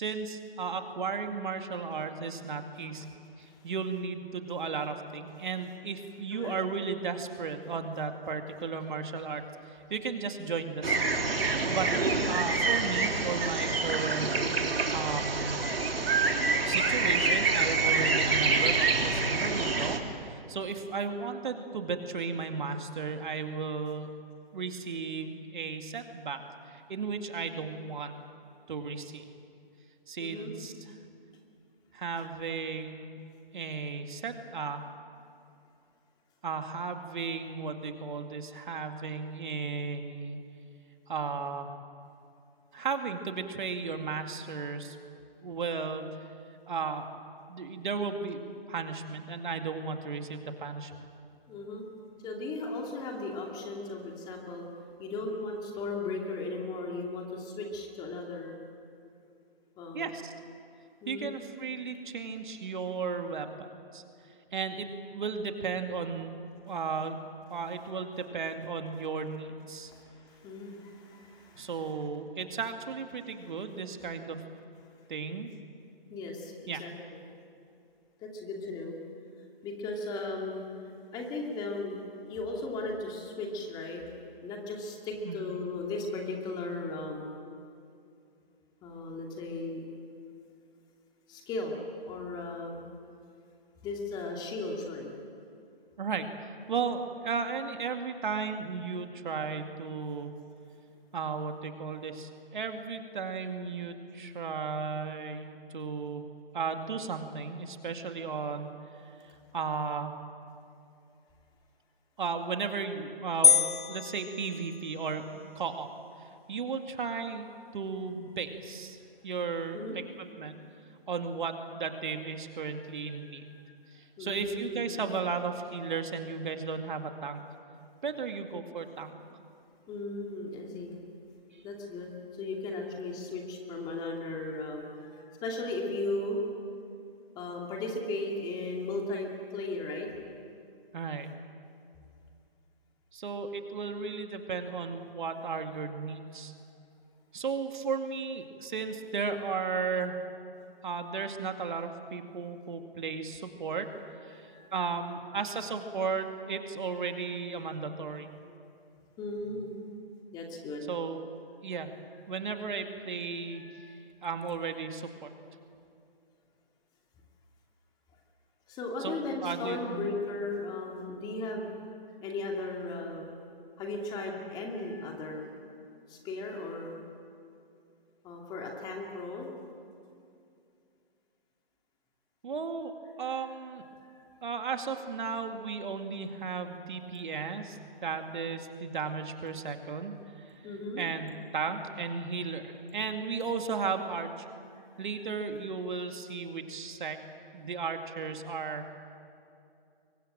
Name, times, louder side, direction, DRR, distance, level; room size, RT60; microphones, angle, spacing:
voice 1, 0.0-3.1 3.4-11.0 11.4-11.9 12.3-14.3 14.9-15.6 16.6-24.1 24.5-26.4 26.7-28.2 28.7-29.2 30.1-31.0 31.9-33.2 33.5-34.9 36.4-40.4 41.1-41.8 42.7-45.0 45.4-46.0 46.7-47.1 47.5-50.9 59.9-60.3 61.1-64.0 64.5-66.4 66.7-67.2 67.5-69.9 71.6-74.4 75.1-75.5 76.7-76.8 85.2-85.5 96.0-100.3 101.1-106.2 106.5-108.7 109.5-110.2 112.2-115.3 115.6-115.9 116.2-117.5 117.7-119.0 119.2-120.6 121.1-123.5 123.9-127.4 128.0-129.1 131.5-131.6 140.9-141.3 143.1-146.5 147.3-150.2 150.8-153.9 154.2-158.3 160.9-161.3 161.6-161.9 162.3-165.3 169.0-170.1 182.4-183.8 184.4-190.7 191.0-194.5 195.0-197.2 197.5-198.9, right 5 dB, 55° right, 6 dB, 2.3 m, -35 dB
voice 2, 3.4-3.7 6.3-6.6 11.9-12.4 17.2-17.4 30.2-30.5 51.5-51.9 52.2-54.7 55.0-58.6 59.8-60.3 61.0-61.3 69.8-71.7 76.1-77.2 78.2-79.0 79.6-80.6 81.1-82.0 82.3-84.0 84.4-87.3 88.8-89.8 91.3-91.8 92.1-92.8 93.8-95.1 119.7-120.0 123.1-123.2 124.2-125.4 129.9-131.0 131.6-136.4 137.3-140.1 154.3-154.7 159.2-159.7 160.3-160.9 163.5-163.9 168.7-171.7 172.2-173.3 173.8-175.5 176.1-177.0 178.2-179.5 187.1-187.7 190.6-191.0 194.7-194.8, left 2 dB, 15° left, 1 dB, 2.5 m, -37 dB
sound 1, 10.8-20.0, right 4 dB, 75° right, 3.4 m, -27 dB
sound 2, 113.4-115.2, left 8 dB, 55° left, 1.0 m, -26 dB
28.5 x 24.0 x 7.7 m, 2.5 s
hypercardioid pair, 150°, 30 cm